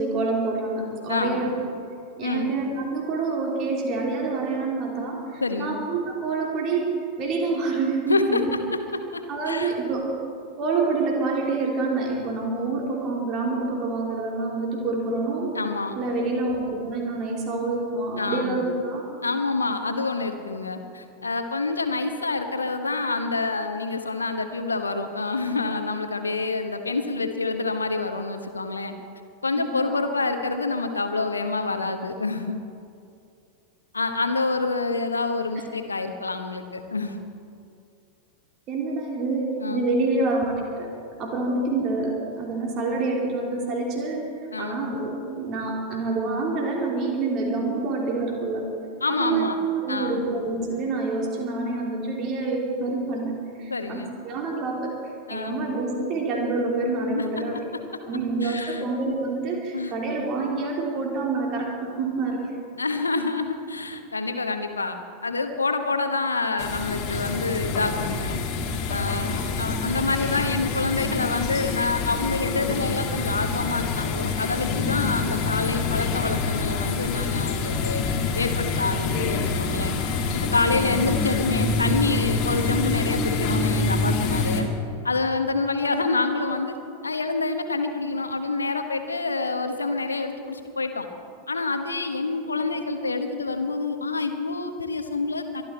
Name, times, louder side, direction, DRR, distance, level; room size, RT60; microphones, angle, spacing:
voice 1, 0.0-1.5 2.2-8.5 9.3-10.1 10.6-15.5 15.9-19.0 29.5-30.0 38.7-40.9 41.2-44.2 44.6-48.7 49.1-49.5 49.8-54.9 55.3-57.6 58.1-62.4 69.8-70.0 92.5-92.6, right 3 dB, 35° right, -1 dB, 3.2 m, -27 dB
voice 2, 2.2-2.5 5.4-5.8 8.1-9.7 15.5-16.0 18.2-18.6 19.2-28.9 29.4-32.6 33.9-37.2 39.6-39.9 44.5-44.8 49.0-49.6 49.9-50.3 53.7-54.1 55.3-55.6 57.1-57.4 58.4-58.8 59.7-59.9 62.8-68.4 68.9-78.0 78.3-80.0 80.5-84.7 85.0-86.8 87.0-91.1 91.5-95.6, left 3 dB, 80° left, 7 dB, 1.3 m, -27 dB
sound 1, 66.6-84.6, left 4 dB, 35° left, 2.2 m, -26 dB
23.0 x 12.5 x 4.4 m, 2.5 s
figure-of-eight pair, 90°, 0 cm